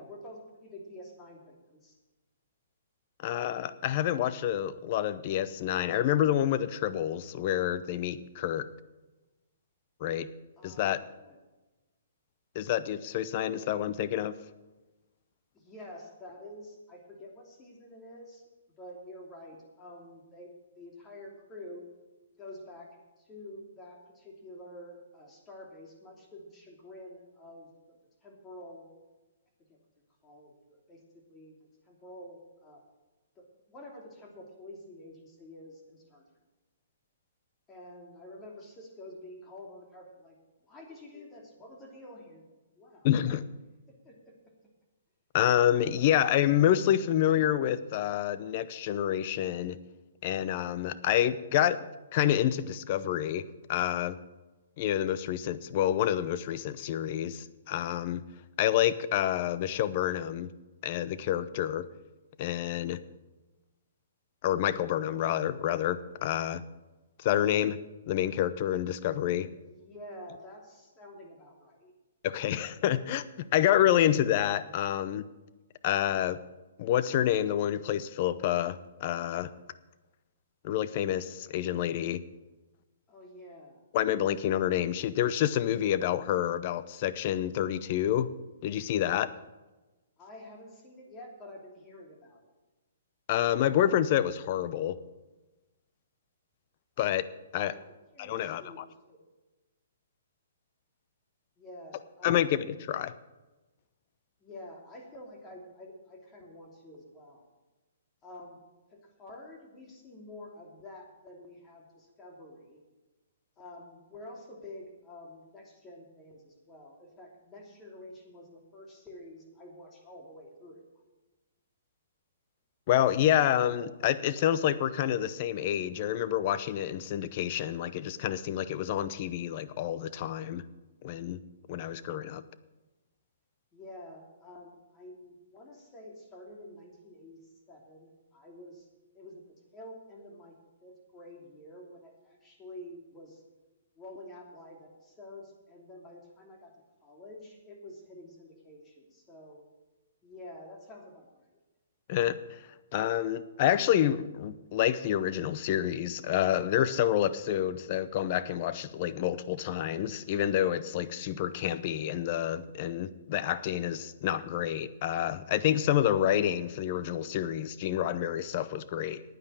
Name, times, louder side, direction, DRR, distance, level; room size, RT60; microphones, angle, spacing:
voice 1, 0.0-1.9 10.6-11.4 15.5-18.4 18.8-21.9 22.4-28.0 28.2-28.9 29.7-29.8 30.2-31.6 31.8-32.8 33.4-36.2 37.7-40.4 40.6-42.4 42.8-43.3 43.9-44.4 46.5-47.1 69.6-71.9 83.1-83.8 90.2-92.5 97.5-97.8 98.1-99.3 101.6-102.6 102.9-103.0 104.4-107.5 108.2-108.6 108.9-112.8 113.6-120.8 133.7-137.4 137.7-138.9 139.1-139.5 139.7-140.6 140.8-143.4 143.9-146.7 147.0-149.6 150.2-151.5, left 1 dB, 20° left, 0 dB, 3.0 m, -48 dB
voice 2, 3.2-8.7 10.0-10.3 10.6-11.0 12.5-14.4 43.0-43.4 45.3-49.8 50.2-51.8 52.1-53.4 53.7-54.2 54.8-58.2 58.6-60.5 60.8-61.8 62.4-63.0 64.4-66.6 67.2-67.8 68.1-69.5 72.2-73.2 73.5-75.3 75.8-76.4 76.8-79.5 80.6-82.2 83.9-88.3 88.6-89.3 93.3-95.0 97.0-97.2 97.5-97.7 98.2-98.8 102.2-103.1 122.9-130.6 131.0-131.4 131.7-132.4 152.1-152.6 152.9-169.2, left 11 dB, 45° left, 14 dB, 0.7 m, -28 dB
9.7 x 9.3 x 7.5 m, 1.1 s
hypercardioid pair, 135°, 0 cm